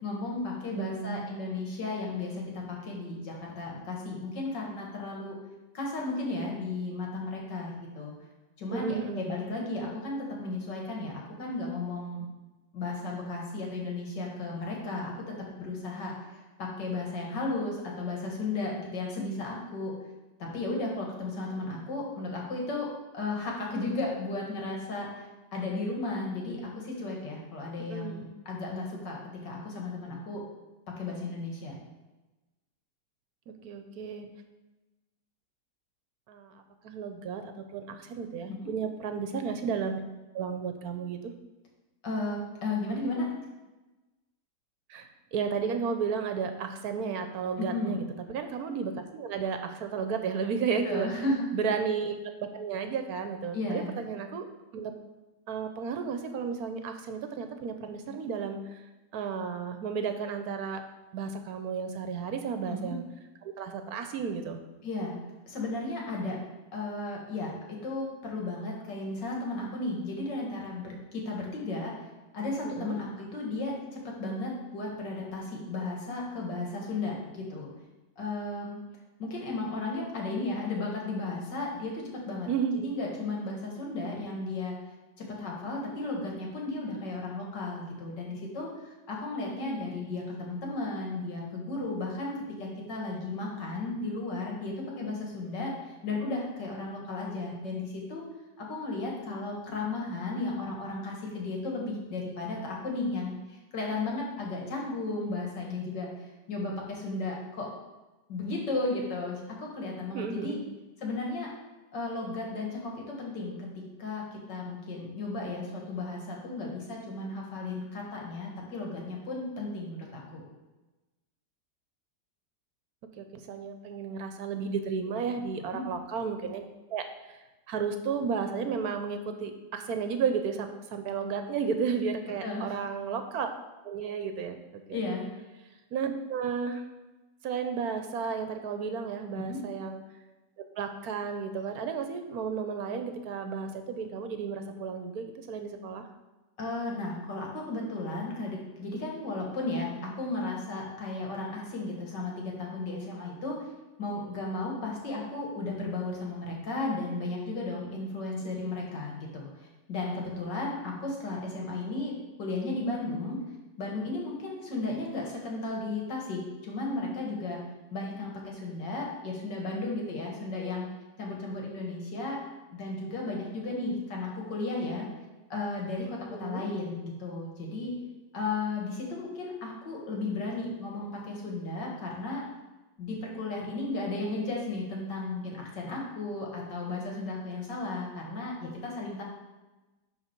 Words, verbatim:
ngomong pakai bahasa Indonesia yang biasa kita pakai di Jakarta, Bekasi. Mungkin karena terlalu kasar mungkin ya di mata mereka gitu. Cuman ya Mhm. kayak balik lagi ya, aku kan tetap menyesuaikan ya, aku kan nggak ngomong bahasa Bekasi atau Indonesia ke mereka, aku tetap berusaha pakai bahasa yang halus atau bahasa Sunda gitu yang sebisa aku. Tapi ya udah kalau ketemu sama teman aku, menurut aku itu, eee, hak aku juga buat ngerasa ada di rumah. Jadi aku sih cuek ya kalau ada yang Mhm. agak nggak suka ketika aku sama teman aku pakai bahasa Indonesia. Oke oke. Eee, apakah logat ataupun aksen gitu ya, Mhm. punya peran besar nggak sih dalam pulang buat kamu gitu? Eee eee, gimana gimana? Yang tadi kan kamu bilang ada aksennya ya atau logatnya Mhm. gitu, tapi kan kamu di Bekasi nggak ada aksen atau logat ya, lebih kayak ke Betul. berani blak-blakannya aja kan gitu. Tapi Iya. pertanyaan aku menurut eee, pengaruh nggak sih kalau misalnya aksen itu ternyata punya peran besar nih dalam, eee, membedakan antara bahasa kamu yang sehari-hari sama bahasa Mhm. yang kamu terasa terasing gitu? Iya, sebenarnya ada, eee, iya itu perlu banget kayak misalnya temen aku nih, jadi di antara ber kita bertiga, ada satu temen Mhm. aku itu dia cepet banget buat beradaptasi bahasa ke bahasa Sunda gitu. Mmm, mungkin emang orangnya ada ini ya, ada bakat di bahasa, dia tuh cepet banget. Jadi nggak cuman bahasa Sunda yang dia cepet hafal, tapi logatnya pun dia udah kayak orang lokal gitu. Dan di situ aku ngelihatnya dari dia ke teman-teman, dia ke guru, bahkan ketika kita lagi makan di luar, dia tuh pakai bahasa Sunda dan udah kayak orang lokal aja. Dan di situ aku ngelihat kalau keramahan yang orang-orang kasih ke dia itu lebih daripada ke aku nih yang kelihatan banget agak canggung, bahasanya juga nyoba pakai Sunda kok begitu gitu. Aku kelihatan banget. Mhm Jadi mhm. sebenarnya, eee, logat dan cekok itu penting ketika kita mungkin nyoba ya suatu bahasa tuh nggak bisa cuman hafalin katanya, tapi logatnya pun penting menurut aku. Oke oke, misalnya pengen ngerasa lebih diterima ya di orang Mhm. lokal mungkin ya, kayak harus tuh bahasanya memang mengikuti aksennya juga gitu ya, sam sampai logatnya gitu ya, biar kayak Betul. orang lokal ngomongnya gitu ya. Oke oke. Iya. Nah, eee, selain bahasa yang tadi kamu bilang ya, Mhm. bahasa yang blak-blakan gitu kan, ada nggak sih momen-momen lain ketika bahasa itu bikin kamu jadi merasa pulang juga gitu selain di sekolah? Eee, nah, kalau aku kebetulan kadik jadi kan walaupun ya, aku ngerasa kayak orang asing gitu selama tiga tahun di S M A itu, mau gak mau pasti aku udah berbaur sama mereka dan banyak juga dong influence dari mereka gitu. Dan kebetulan aku setelah S M A ini kuliahnya di Bandung. Bandung ini mungkin Sundanya nggak sekental di Tasik, cuman mereka juga banyak yang pakai Sunda, ya Sunda Bandung gitu ya, Sunda yang campur-campur Indonesia dan juga banyak juga nih karena aku kuliah ya, Eee, dari kota-kota Mhm. lain gitu. Jadi, eee, di situ mungkin aku lebih berani ngomong pakai Sunda karena di perkuliahan ini nggak ada yang nge nih tentang mungkin aksen aku atau bahasa Sunda aku yang salah, karena ya kita saling tahu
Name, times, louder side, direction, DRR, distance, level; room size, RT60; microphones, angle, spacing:
voice 1, 0.0-5.4 5.7-8.1 8.6-12.2 12.7-19.9 20.4-30.4 30.9-31.7 38.6-38.7 42.0-43.3 47.6-48.0 50.8-51.4 53.5-54.0 62.7-63.0 64.8-65.2 65.5-66.4 66.7-72.0 72.3-77.7 78.2-78.8 79.2-84.8 85.2-98.2 98.6-106.1 106.5-107.7 108.3-110.6 111.0-111.5 111.9-120.4 125.7-125.8 132.4-132.8 134.9-135.3 139.4-139.6 146.6-153.7 154.0-162.1 162.4-163.4 163.8-167.6 167.9-170.9 171.2-172.4 172.7-175.1 175.5-177.9 178.3-182.4 183.0-189.2, left 2 dB, 85° left, -1 dB, 2.3 m, -34 dB
voice 2, 0.8-1.2 8.7-9.3 27.9-28.3 33.5-34.3 36.3-40.0 40.3-41.2 44.9-48.0 48.3-51.1 51.5-54.5 54.7-54.9 55.5-58.8 59.1-60.8 61.1-63.0 63.4-64.6 72.6-73.0 82.5-82.8 110.1-110.6 123.2-126.6 126.9-127.0 127.3-127.4 127.7-133.5 133.8-134.6 134.9-135.0 135.9-136.8 137.4-140.0 140.6-146.0 176.3-176.6, right 6 dB, 70° right, 7 dB, 1.1 m, -33 dB
11.5 x 3.8 x 4.4 m, 1.1 s
omnidirectional pair, 1.8 m